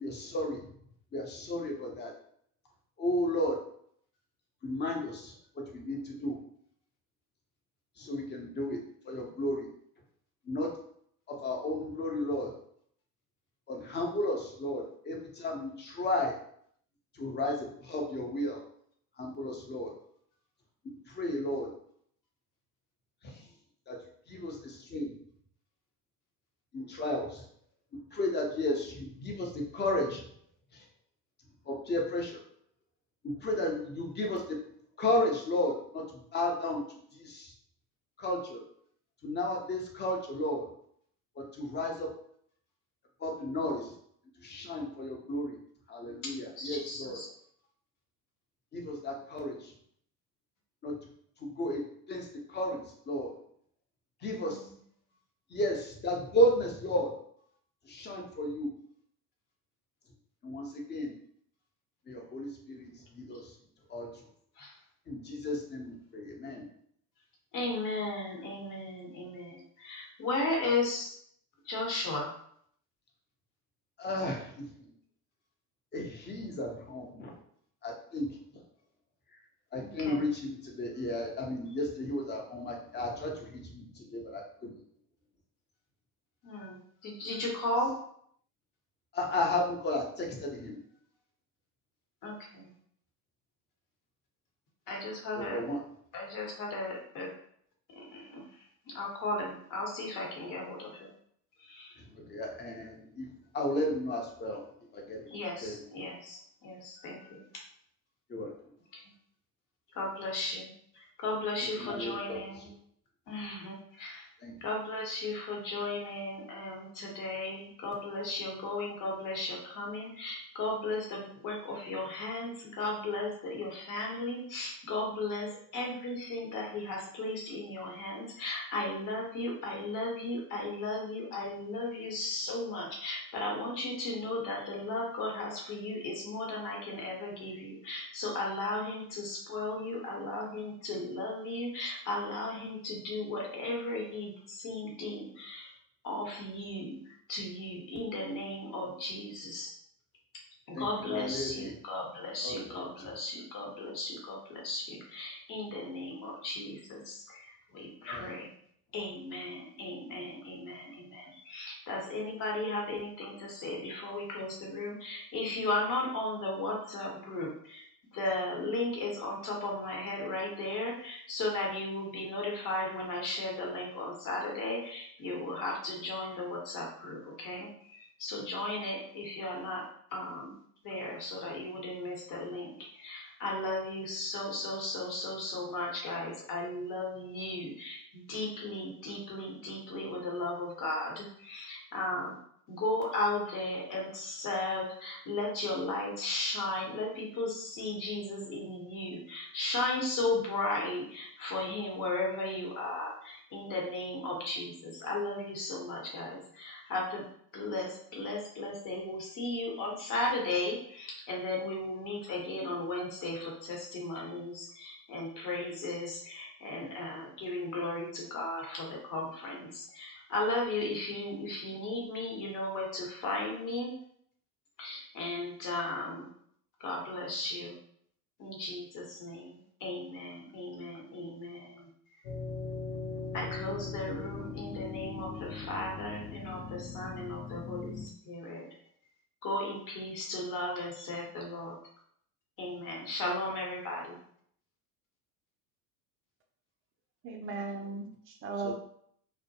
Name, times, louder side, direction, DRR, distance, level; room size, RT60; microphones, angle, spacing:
voice 1, 0.0-0.6 1.1-2.1 3.0-3.6 4.6-6.4 8.0-9.7 10.4-10.7 11.3-12.5 13.7-16.4 17.1-18.6 19.2-19.9 21.1-21.7 23.2-23.5 23.9-24.0 24.3-25.1 26.7-27.5 28.1-30.2 30.7-30.8 31.7-32.4 33.2-34.6 35.0-36.8 37.1-37.5 38.2-38.6 39.2-40.7 41.4-42.1 43.2-44.0 44.4-45.6 45.9-47.2 48.7-49.7 50.8-51.0 51.4-53.3 54.2-54.7 55.5-57.1 57.8-58.7 60.4-61.1 62.1-63.6 63.9-64.1 65.1-66.7 74.0-74.7 75.9-77.4 77.8-78.6 79.7-84.8 89.1-90.8 95.3-95.8 102.0-103.3 103.5-104.6 104.9-105.3 105.6-105.8 108.3-108.5 111.8-112.4 114.4-114.6 150.7-151.8 152.4-152.8 158.0-158.3 248.6-248.7, left 1 dB, 25° left, 1 dB, 0.7 m, -33 dB
voice 2, 46.2-47.3 54.4-54.6 64.6-64.8 67.5-71.1 71.6-72.3 80.0-80.2 86.4-87.9 92.2-92.7 94.9-95.6 96.1-97.3 97.9-98.5 98.8-101.1 101.6-102.0 105.3-107.4 108.9-109.0 109.9-112.7 113.3-114.3 114.6-145.7 146.0-149.7 150.7-158.5 158.9-167.9 168.1-179.8 180.1-192.4 192.7-207.3 207.5-223.9 224.8-226.3 226.8-227.8 228.4-231.9 233.3-238.7 239.4-241.8 242.6-244.2, left 2 dB, 45° left, -1 dB, 1.0 m, -36 dB
sound 1, 232.2-238.1, left 4 dB, 80° left, 0.6 m, -40 dB
voice 3, 247.2-248.7, right 4 dB, 30° right, 3 dB, 0.5 m, -37 dB
2.1 x 2.1 x 2.7 m, 0.64 s
hypercardioid pair, 85°, 45 cm